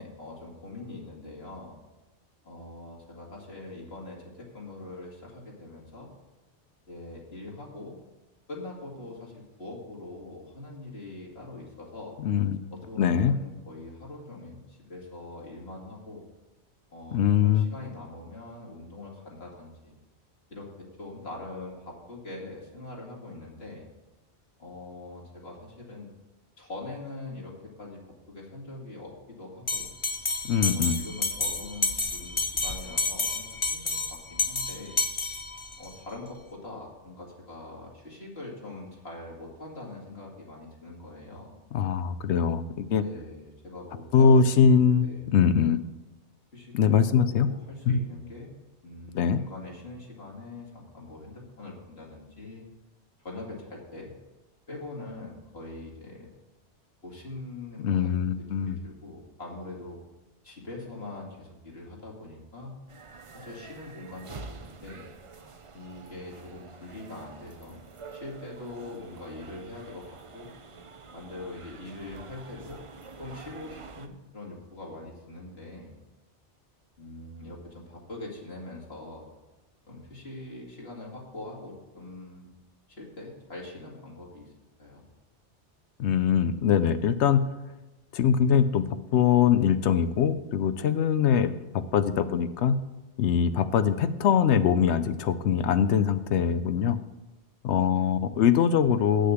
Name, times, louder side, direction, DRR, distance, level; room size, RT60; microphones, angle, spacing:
voice 1, 0.0-1.8 2.4-6.1 6.9-8.0 8.5-12.2 12.7-16.3 16.9-19.9 20.5-23.9 24.6-26.1 26.6-28.0 28.3-29.9 30.7-33.4 33.7-35.0 35.8-41.6 43.0-44.8 45.0-45.2 46.5-48.6 48.8-52.6 53.2-54.1 54.7-56.3 57.0-60.0 60.4-62.7 63.3-65.1 65.7-67.8 68.1-70.5 71.1-72.8 73.2-75.9 77.0-79.3 79.9-82.5 83.0-84.5 84.8-85.0 97.7-97.9, left 2 dB, 60° left, -3 dB, 2.4 m, -43 dB
voice 2, 12.2-12.7 13.0-13.3 17.1-17.7 30.4-31.0 41.7-43.0 44.1-45.1 45.3-45.8 46.7-47.5 47.9-48.0 49.1-49.4 57.8-58.8 86.0-87.5 88.1-88.9 89.1-92.8 93.2-97.0 97.6-99.3, left 7 dB, 75° left, 12 dB, 0.9 m, -22 dB
Bell, 29.7-35.9, left 3 dB, 30° left, 0.7 m, -30 dB
sound 1, 62.9-74.1, right 4 dB, 40° right, 0.5 m, -47 dB
7.7 x 6.5 x 8.0 m, 1.0 s
omnidirectional pair, 1.2 m